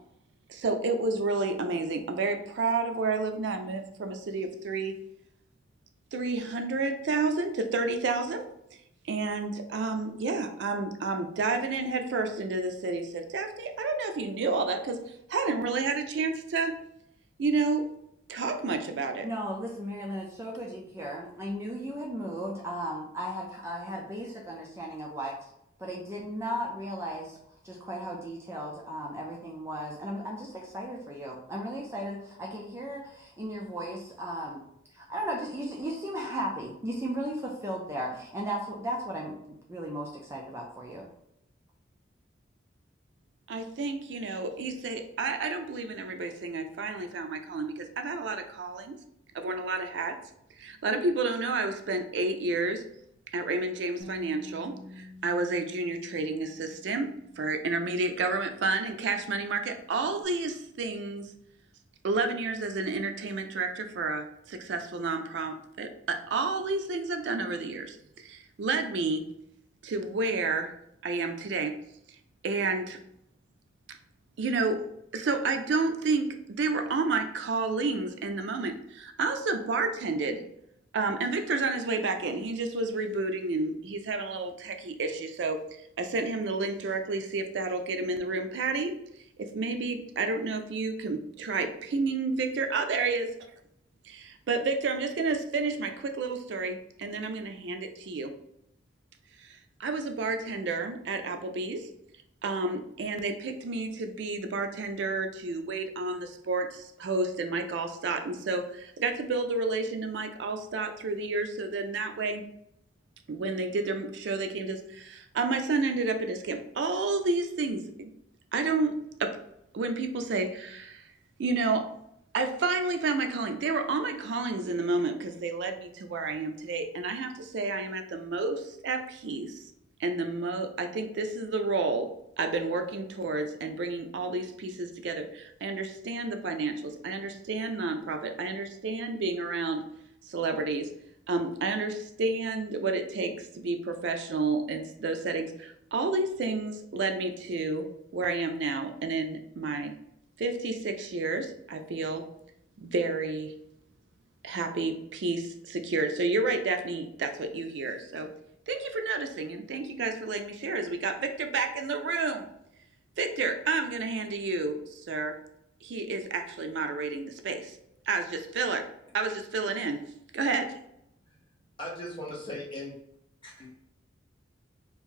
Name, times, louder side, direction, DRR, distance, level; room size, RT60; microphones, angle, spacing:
voice 1, 0.5-4.9 6.1-8.5 9.1-16.7 17.4-17.9 18.3-19.3 43.5-49.0 49.3-50.2 50.6-52.8 53.3-57.1 57.4-61.3 62.0-69.2 69.8-70.7 71.0-71.7 72.4-73.0 74.4-74.8 75.1-76.3 76.6-80.4 80.9-88.9 89.4-93.3 94.0-98.3 99.4-101.8 102.4-112.4 113.3-118.1 118.5-119.3 119.7-121.0 121.4-121.8 122.3-129.6 130.0-132.1 132.4-139.8 140.2-140.9 141.3-147.9 148.1-149.9 150.4-152.2 152.8-153.5 154.4-158.3 158.7-162.5 163.2-165.3 165.8-167.8 168.1-168.8 169.1-170.0 170.3-170.7, right 3 dB, 75° right, 6 dB, 0.4 m, -30 dB
voice 2, 19.2-25.4 25.8-27.4 27.6-34.6 34.9-39.4 39.7-41.1, equal, 15° right, -2 dB, 0.4 m, -36 dB
Bass guitar, 54.0-60.2, left 1 dB, 65° left, 0.6 m, -51 dB
voice 3, 171.8-172.9 173.4-173.7, left 1 dB, 25° left, -3 dB, 0.9 m, -39 dB
2.9 x 2.6 x 3.7 m, 0.77 s
head